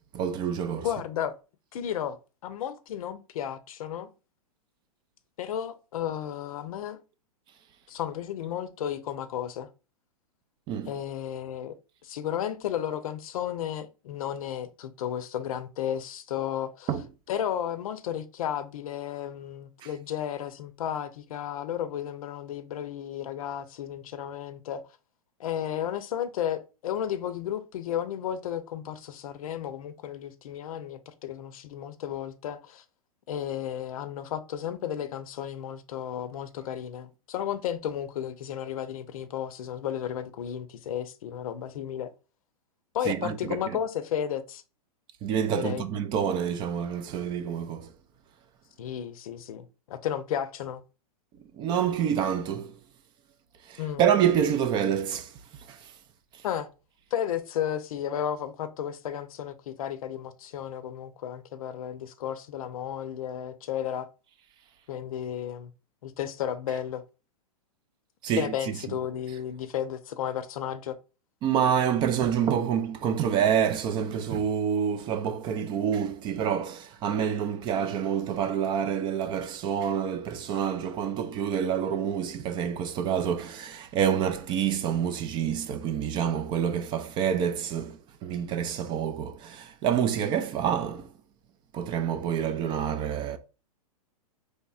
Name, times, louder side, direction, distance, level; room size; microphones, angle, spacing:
voice 1, 0.1-0.9 10.7-10.9 16.9-17.0 19.8-19.9 43.1-43.6 45.2-47.9 51.6-52.7 53.7-55.3 55.7-55.9 68.2-68.8 71.4-91.1 91.7-93.4, right 8 dB, 25° right, 0.3 m, -27 dB
voice 2, 0.8-1.3 1.7-2.2 2.4-4.1 5.4-7.0 7.9-9.7 10.9-11.8 12.0-16.9 17.3-24.8 25.4-32.8 33.3-42.1 42.9-44.6 45.6-45.8 48.8-50.8 53.8-54.0 56.4-56.7 57.1-64.1 64.9-65.7 66.0-67.0 68.4-71.0, left 10 dB, 65° left, 0.6 m, -33 dB
4.2 x 3.2 x 2.4 m
hypercardioid pair, 120°, 19 cm